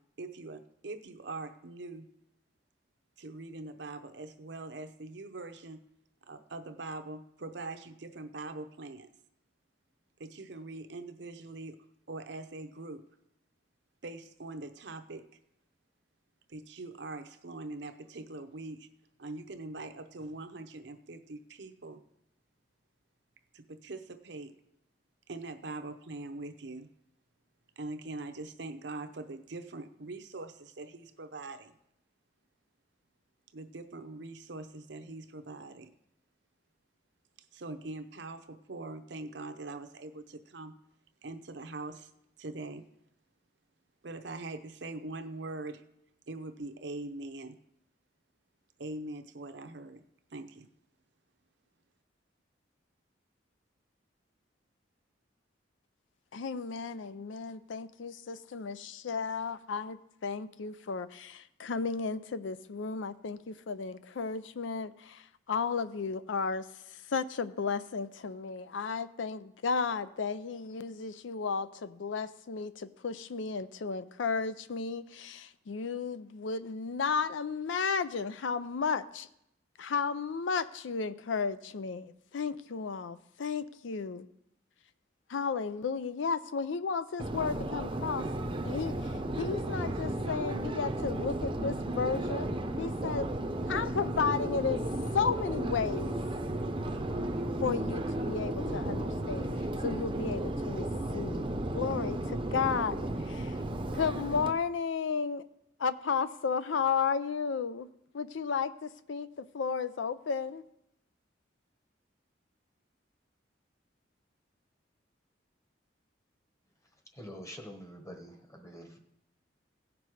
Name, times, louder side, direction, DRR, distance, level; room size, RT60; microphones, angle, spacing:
voice 1, 0.2-2.1 3.2-5.8 6.3-9.1 10.2-11.8 12.1-13.0 14.0-15.3 16.5-18.9 19.2-22.0 23.5-24.5 25.3-26.9 27.8-31.7 33.5-35.9 37.5-40.7 41.2-42.1 42.4-42.9 44.0-45.8 46.3-47.6 48.8-50.0 50.3-50.7, right 2 dB, 60° right, 8 dB, 0.7 m, -42 dB
voice 2, 56.3-79.3 79.8-84.3 85.3-88.3 88.6-92.5 92.8-93.3 93.7-94.8 95.1-96.2 97.6-103.0 103.3-103.6 103.9-105.4 105.8-107.9 108.1-110.6, left 5 dB, 80° left, 14 dB, 0.5 m, -33 dB
Subway metro underground, 87.2-104.5, right 1 dB, 25° right, 0.7 m, -34 dB
voice 3, 117.1-119.0, equal, 15° left, 5 dB, 1.1 m, -46 dB
16.5 x 6.0 x 4.8 m, 0.79 s
head